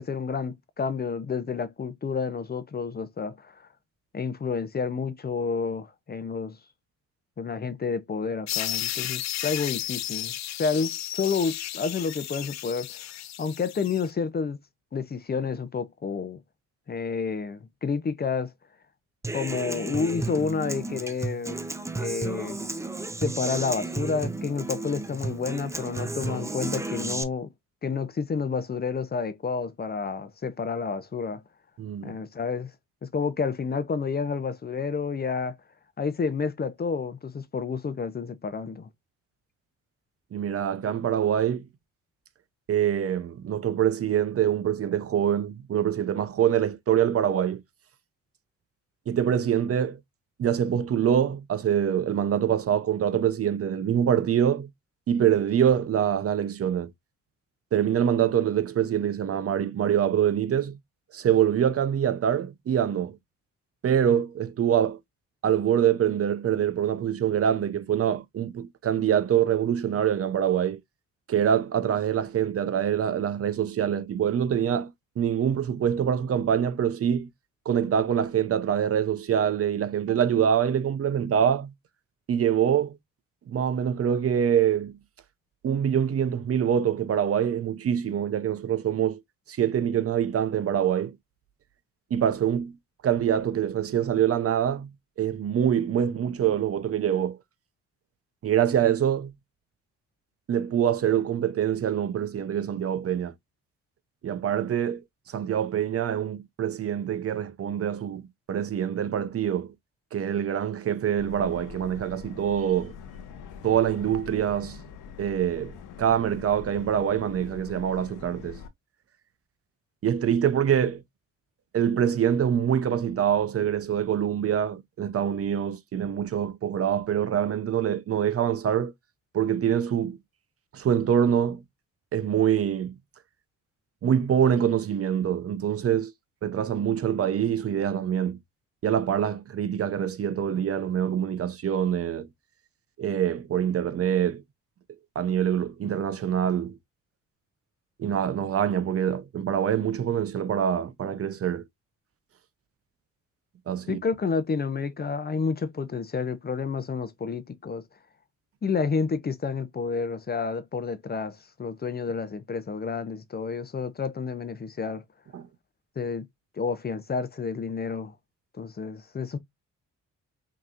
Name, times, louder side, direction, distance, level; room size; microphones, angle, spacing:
voice 1, 0.0-3.6 4.1-6.6 7.4-10.3 10.6-13.0 13.4-14.6 14.9-16.4 16.9-18.5 19.3-21.6 22.0-22.6 23.2-27.5 27.8-31.4 32.0-32.7 33.0-35.6 36.0-38.9 153.9-157.8 158.6-165.0 166.0-166.3 166.6-168.1 168.6-169.4, left 5 dB, 30° left, 0.8 m, -30 dB
sound 1, 8.5-14.1, left 13 dB, 65° left, 0.6 m, -33 dB
Human voice / Acoustic guitar, 19.2-27.2, right 3 dB, 10° right, 0.7 m, -33 dB
voice 2, 31.8-32.1 40.3-41.7 42.7-47.6 49.1-50.0 50.4-54.7 55.1-56.9 57.7-60.8 61.1-63.2 63.8-65.0 65.4-70.8 71.3-77.3 77.7-81.7 82.3-83.0 83.5-85.0 85.6-89.2 89.5-91.1 92.1-92.7 93.0-94.9 95.2-97.4 98.4-99.3 100.5-103.3 104.2-108.2 108.5-109.7 110.1-112.9 113.6-114.8 115.2-118.6 120.0-121.0 121.7-128.9 129.3-130.2 130.7-131.6 132.1-133.0 134.0-136.1 136.4-138.4 138.8-142.3 143.0-144.4 145.1-146.8 148.0-151.7 153.7-154.0 165.3-165.5, right 9 dB, 50° right, 0.8 m, -25 dB
Subway metro underground, 111.2-118.7, left 7 dB, 85° left, 1.0 m, -44 dB
5.8 x 3.0 x 2.5 m
cardioid pair, 90°, 30 cm